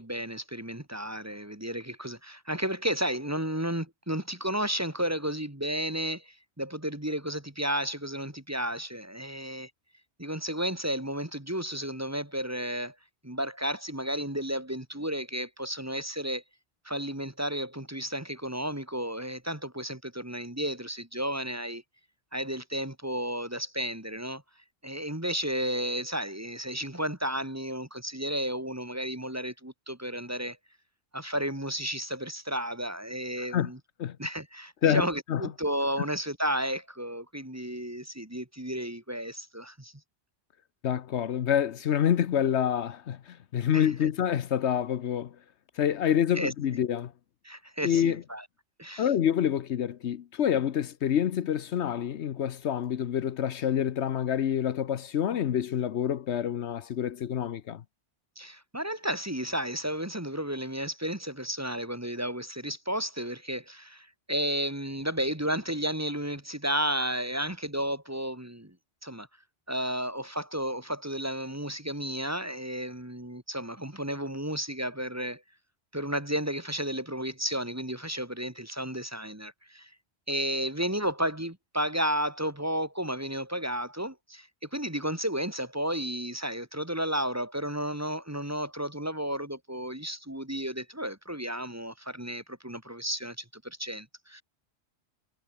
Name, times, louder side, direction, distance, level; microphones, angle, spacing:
voice 1, 0.0-9.7 10.2-13.0 13.2-16.4 16.9-21.8 22.3-24.4 24.8-30.6 31.1-33.8 34.2-39.9 43.7-44.1 46.3-46.5 47.4-48.5 48.8-49.1 58.4-68.8 69.0-69.3 69.7-75.4 75.9-79.9 80.3-94.4, equal, 15° right, 2.0 m, -32 dB
voice 2, 33.4-33.7 34.0-34.2 34.8-35.0 35.3-35.4 40.8-45.4 45.8-47.1 47.8-48.2 49.0-57.8, left 9 dB, 75° left, 1.1 m, -27 dB
omnidirectional pair, 1.2 m